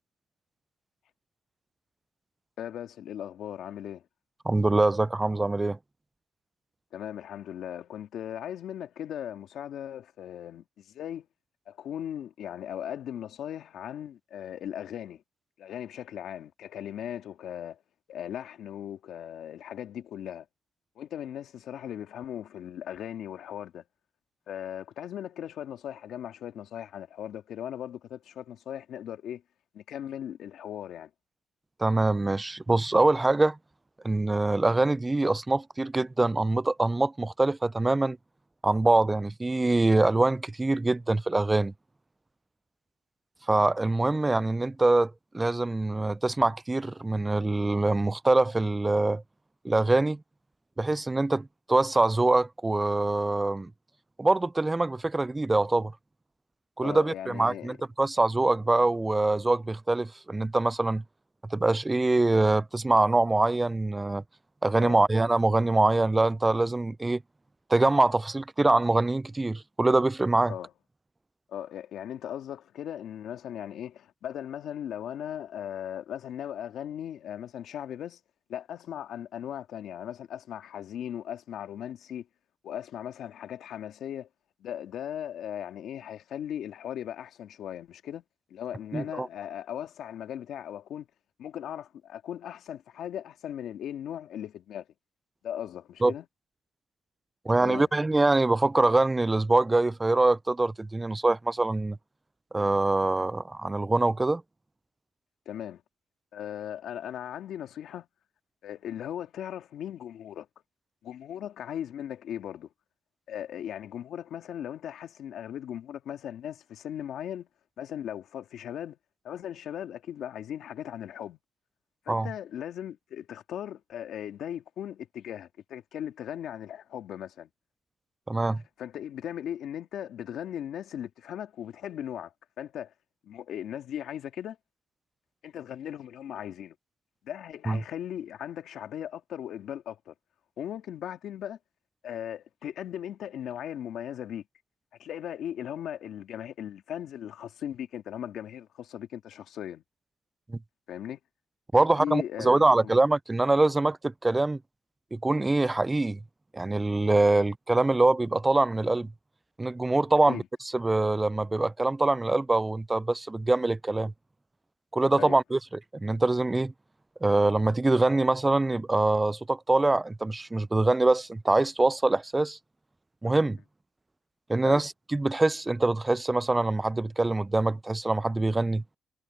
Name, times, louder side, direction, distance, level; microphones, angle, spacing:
voice 1, 2.6-4.0 6.9-11.3 11.7-15.2 15.6-17.8 18.1-20.5 21.0-23.8 24.5-29.4 29.7-31.1 56.8-57.8 64.8-65.0 70.5-70.7 71.5-78.2 78.5-82.3 82.6-84.3 84.6-88.2 88.5-91.1 91.4-94.9 95.4-96.2 97.6-97.9 103.2-103.3 105.5-105.8 106.3-108.1 108.6-110.5 111.0-112.7 113.3-117.5 117.8-119.0 119.2-121.4 122.1-127.5 128.8-132.9 133.2-134.6 135.4-136.8 137.2-140.1 140.6-141.6 142.0-144.4 145.0-149.8 150.9-151.2 151.7-153.0 157.3-157.4 160.3-160.5 165.2-165.4 174.6-174.8, left 10 dB, 75° left, 2.1 m, -38 dB
voice 2, 4.4-5.8 31.8-33.6 34.0-38.2 38.6-41.7 43.5-49.2 49.6-50.2 50.8-53.7 54.2-55.9 56.8-61.0 61.5-64.2 64.6-67.2 67.7-70.5 88.9-89.3 96.0-96.1 97.5-102.0 102.5-104.4 122.1-122.3 128.3-128.6 137.7-137.8 150.5-150.6 151.7-154.6 155.1-156.2 156.5-159.1 159.6-160.4 160.7-164.1 164.9-165.6 165.9-166.7 167.2-172.6 173.2-173.6 174.5-178.8, right 2 dB, 15° right, 0.3 m, -24 dB
cardioid pair, 90°, 0 cm